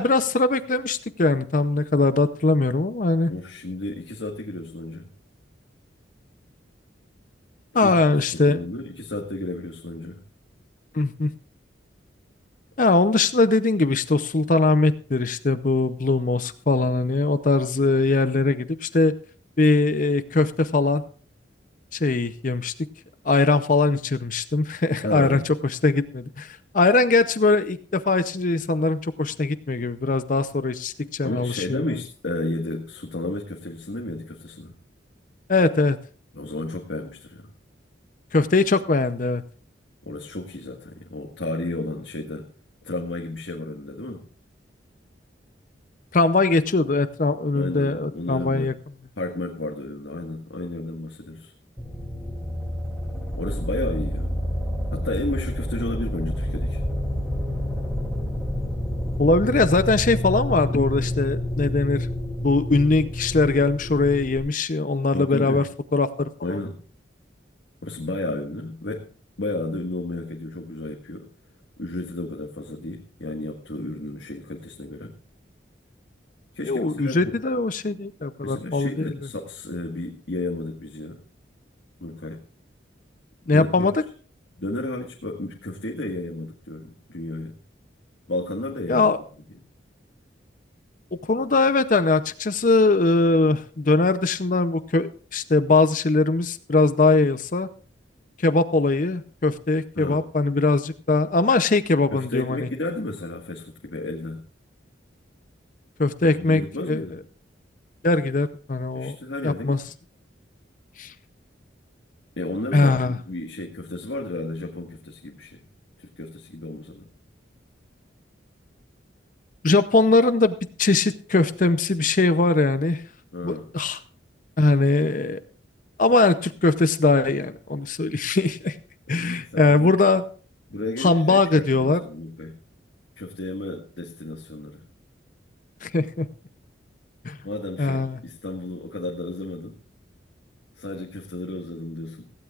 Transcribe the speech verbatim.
Biraz sıra beklemiştik yani. Tam ne kadar da hatırlamıyorum ama hani. Yok, şimdi iki saate giriyorsun önce. Aa İlk işte. sezonunda iki saatte girebiliyorsun önce. Hı hı. Ya onun dışında dediğin gibi işte o Sultanahmet'tir, işte bu Blue Mosque falan, hani o tarz e, yerlere gidip işte bir e, köfte falan şey yemiştik. Ayran falan içirmiştim. Ayran Ha. çok hoşuna gitmedi. Ayran gerçi böyle ilk defa içince insanların çok hoşuna gitmiyor gibi. Biraz daha sonra içtikçe hani Ama şeyde alışıyor. mi e, yedi? Sultanahmet köftecisinde mi yedi köftesini? Evet, evet. O zaman çok beğenmiştir ya. Köfteyi çok beğendi, evet. Orası çok iyi zaten ya. O tarihi olan şeyde tramvay gibi bir şey var önünde değil mi? Tramvay geçiyordu. Evet, tram- önünde Aynen. Onun tramvaya yanında yakın. park mark vardı önünde. Aynen. Aynı yerden bahsediyoruz. Orası bayağı iyi ya. Hatta en meşhur köfteci olabilir bence Türkiye'deki. Olabilir ya, zaten şey falan vardı orada, işte ne denir, bu ünlü kişiler gelmiş oraya, yemiş, onlarla Tabii beraber tabii. fotoğrafları falan. Aynen. Orası bayağı ünlü ve bayağı da ünlü olmayı hak ediyor. Çok güzel yapıyor. Ücreti de o kadar fazla değil. Yani yaptığı ürünün şey kalitesine göre. E, Keşke o mesela ücreti de o şey değil, o kadar mesela pahalı şey de değildi. saks e, bir yayamadık biz ya. Nurkay. Ne Döner hariç. yapamadık? Döner hariç bak, köfteyi de yayamadık diyorum dünyaya. Balkanlar da yayamadık. Ya o konuda evet, hani açıkçası e, döner dışından bu kö işte bazı şeylerimiz biraz daha yayılsa, kebap olayı, köfte Ha. kebap hani birazcık daha, ama şey kebabın Köfte diyorum ekmek hani, giderdi mesela fast food gibi elde. köfte Fast food'da ekmek gitmez e, miydi? yer gider hani, o İşte her yerde gider. yapmaz. E onların da Ha. bir şey köftesi vardır herhalde. Japon köftesi gibi bir şey. Türk köftesi gibi olmasa da. Japonların da bir çeşit köftemsi bir şey var yani. Ha. Bu- ah, yani ama yani Türk köftesi daha iyi yani, onu söyleyeyim. Sen Yani burada buraya gelince şey hamburger keşfettin mi diyorlar. sen Nurkay? Köfte yeme destinasyonları. Madem şey Ee, İstanbul'u o kadar da özlemedin. Sadece köfteleri özledim diyorsun.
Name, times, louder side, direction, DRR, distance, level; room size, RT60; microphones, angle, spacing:
voice 1, 0.0-3.3 7.7-8.6 10.9-11.3 12.8-19.1 19.6-21.0 21.9-22.7 23.2-25.4 25.8-31.8 35.5-36.0 38.3-39.4 46.1-48.7 59.2-62.1 62.4-65.6 65.9-66.3 76.7-79.1 83.5-83.9 88.9-89.2 91.3-97.7 98.4-102.7 106.0-107.1 108.0-109.2 109.4-109.8 111.0-111.1 112.7-113.2 119.6-123.0 123.4-124.0 124.6-125.4 126.0-128.8 129.1-130.2 131.0-132.0 135.8-136.3 137.2-137.4 137.8-138.2, left 3 dB, 45° left, 12 dB, 0.6 m, -21 dB
voice 2, 3.3-5.1 7.8-7.9 8.3-10.2 25.0-25.4 31.2-34.7 36.3-37.5 40.0-42.5 42.8-44.3 47.5-48.7 49.2-51.5 53.4-54.4 54.9-56.8 65.1-65.7 66.4-66.8 67.8-69.1 69.4-71.3 71.8-75.1 76.5-77.3 78.4-81.2 82.0-82.4 83.5-83.9 84.6-87.5 88.3-89.1 100.0-100.2 102.1-104.4 106.2-107.2 108.9-109.9 112.4-115.6 116.0-117.1 123.3-123.7 129.1-129.9 130.7-132.6 133.2-134.8 137.4-139.8 140.8-142.3, left 2 dB, 75° left, 1 dB, 1.7 m, -32 dB
sound 1, 51.8-64.4, left 1 dB, ahead, 2.8 m, -28 dB
17.0 x 16.0 x 2.4 m, 0.41 s
head